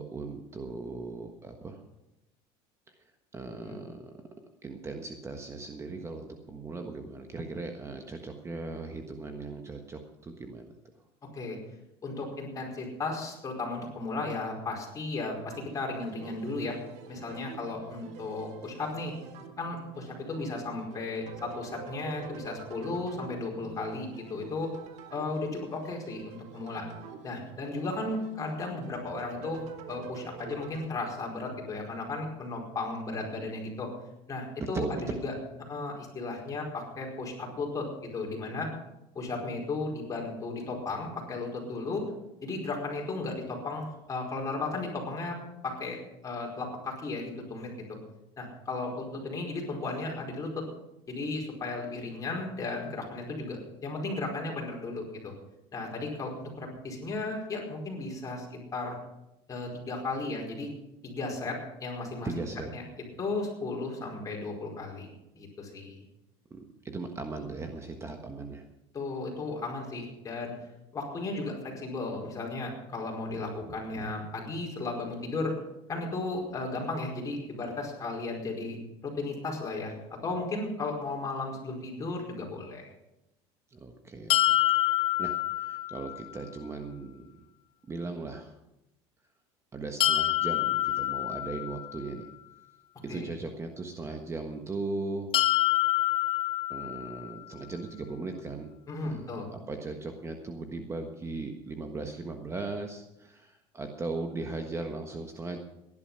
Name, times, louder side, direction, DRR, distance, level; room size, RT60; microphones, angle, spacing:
voice 1, 0.0-1.8 3.3-4.1 4.6-10.7 34.6-35.2 62.2-62.7 66.5-68.7 73.3-73.4 73.7-74.1 83.7-87.5 87.9-88.5 89.7-92.3 93.0-95.3 96.7-98.7 99.0-99.3 99.5-105.6, right 3 dB, 20° right, 5 dB, 1.4 m, -38 dB
voice 2, 12.0-16.8 17.1-19.1 19.6-24.7 25.1-26.9 27.2-33.9 34.3-35.3 35.7-37.9 38.1-38.7 39.1-42.1 42.4-45.4 45.6-46.0 46.2-48.0 48.4-50.6 51.1-55.3 55.7-58.9 59.5-60.7 61.0-62.5 62.7-62.8 63.2-65.1 65.3-66.0 68.9-70.5 70.9-75.5 75.9-78.8 79.0-82.9 93.1-93.3 98.9-99.5, left 3 dB, 25° left, -1 dB, 4.9 m, -35 dB
sound 1, 15.5-30.9, right 6 dB, 60° right, 1.9 m, -47 dB
sound 2, 84.3-86.3 90.0-92.1 95.3-97.4, left 14 dB, 40° left, 1.0 m, -27 dB
16.5 x 11.0 x 5.7 m, 0.90 s
supercardioid pair, 125°, 13 cm